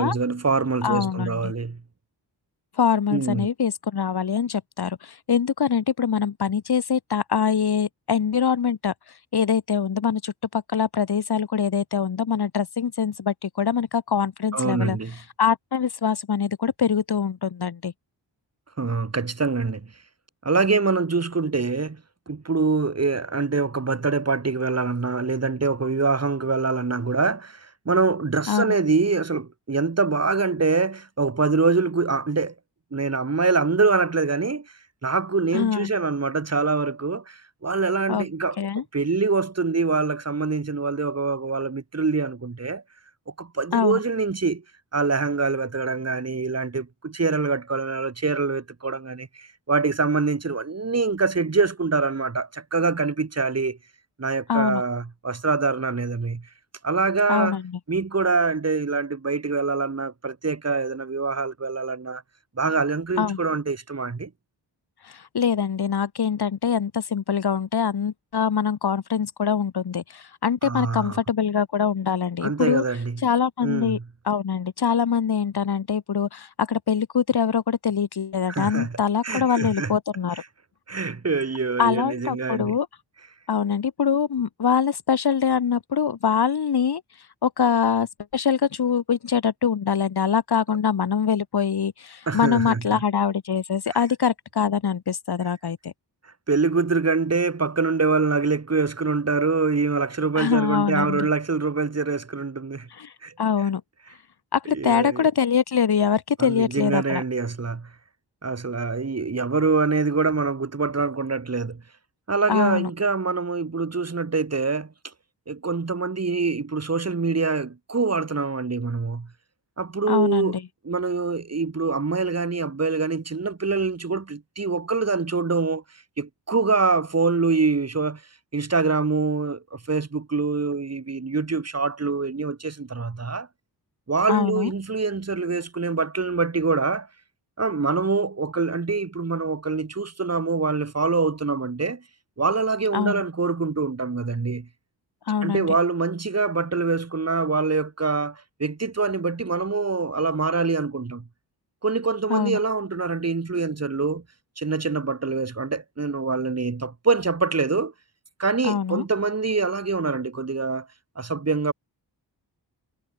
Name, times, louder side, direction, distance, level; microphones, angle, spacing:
voice 1, 0.0-1.8 3.1-3.5 14.5-15.2 18.8-19.9 20.4-22.0 22.3-32.5 32.9-34.7 35.0-38.6 38.9-42.8 43.4-44.6 44.9-53.8 54.2-56.5 56.8-57.6 57.9-62.2 62.6-64.3 70.6-71.2 72.4-73.2 73.6-74.0 78.5-78.9 79.2-79.9 80.9-82.7 92.3-93.0 93.9-94.0 96.5-102.9 103.2-103.3 104.7-105.3 106.4-107.9 108.4-111.8 112.3-114.9 115.5-119.3 119.8-120.6 120.8-125.8 126.2-128.2 128.5-133.5 134.1-137.1 137.6-142.0 142.4-144.7 145.4-151.2 151.8-154.2 154.6-157.9 158.4-160.9 161.2-161.7, right 4 dB, 35° right, 6.5 m, -24 dB
voice 2, 0.8-1.5 2.8-8.9 9.3-15.0 15.4-17.9 28.5-28.7 35.5-35.9 38.1-38.3 38.6-38.8 43.7-44.0 54.5-54.8 57.3-57.6 63.2-63.4 65.0-72.8 73.2-74.0 74.2-80.4 81.8-82.9 83.5-87.0 87.4-88.1 88.3-95.9 100.3-101.3 102.9-103.8 104.5-107.2 112.5-112.9 120.1-120.6 134.3-134.7 142.9-143.1 145.3-145.7 152.3-152.6 158.6-159.0, left 7 dB, 60° left, 3.1 m, -23 dB
wide cardioid pair, 120°, 43 cm